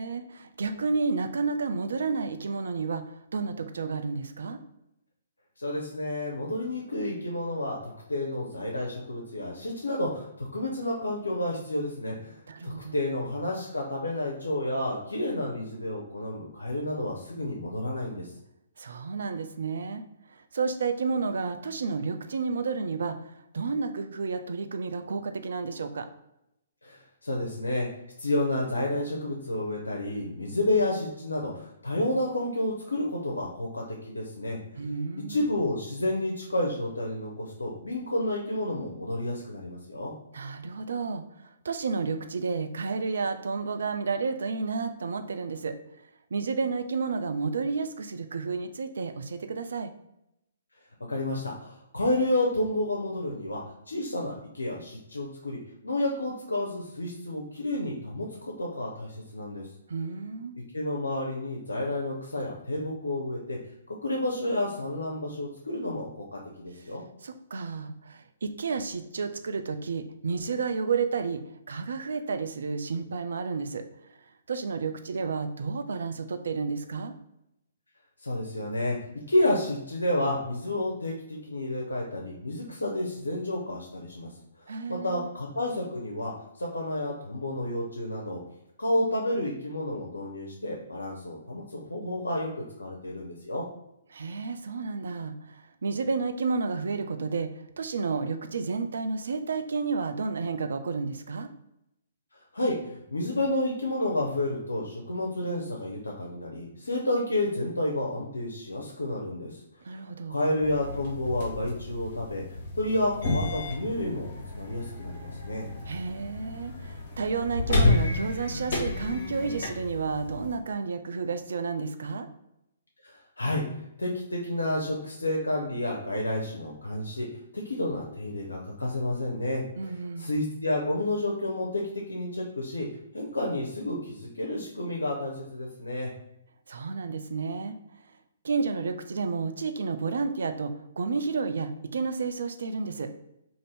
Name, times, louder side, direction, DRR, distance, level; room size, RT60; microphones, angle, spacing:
voice 1, 0.0-4.6 12.5-13.0 18.8-20.0 20.3-26.1 34.8-35.5 40.3-45.8 46.3-49.9 59.9-60.6 66.8-66.9 67.2-73.8 74.5-77.1 84.7-85.3 94.1-101.5 109.8-110.4 115.9-122.3 129.8-130.3 136.7-137.8 138.1-138.2 138.4-143.1, right 4 dB, 65° right, 8 dB, 0.3 m, -31 dB
voice 2, 5.6-18.3 26.8-27.9 28.2-34.6 35.3-40.1 51.1-53.6 53.9-55.6 55.8-59.7 60.5-63.6 63.9-67.0 78.2-84.3 84.6-88.4 88.8-93.7 102.3-109.6 109.9-110.0 110.3-114.3 114.5-115.7 123.0-123.6 124.0-127.3 127.5-129.6 130.2-132.9 133.1-136.1, left 1 dB, 80° left, -1 dB, 0.5 m, -30 dB
sound 1, 110.6-120.6, left 2 dB, 50° left, 1.0 m, -31 dB
2.6 x 2.5 x 3.2 m, 0.83 s
figure-of-eight pair, 125°, 0 cm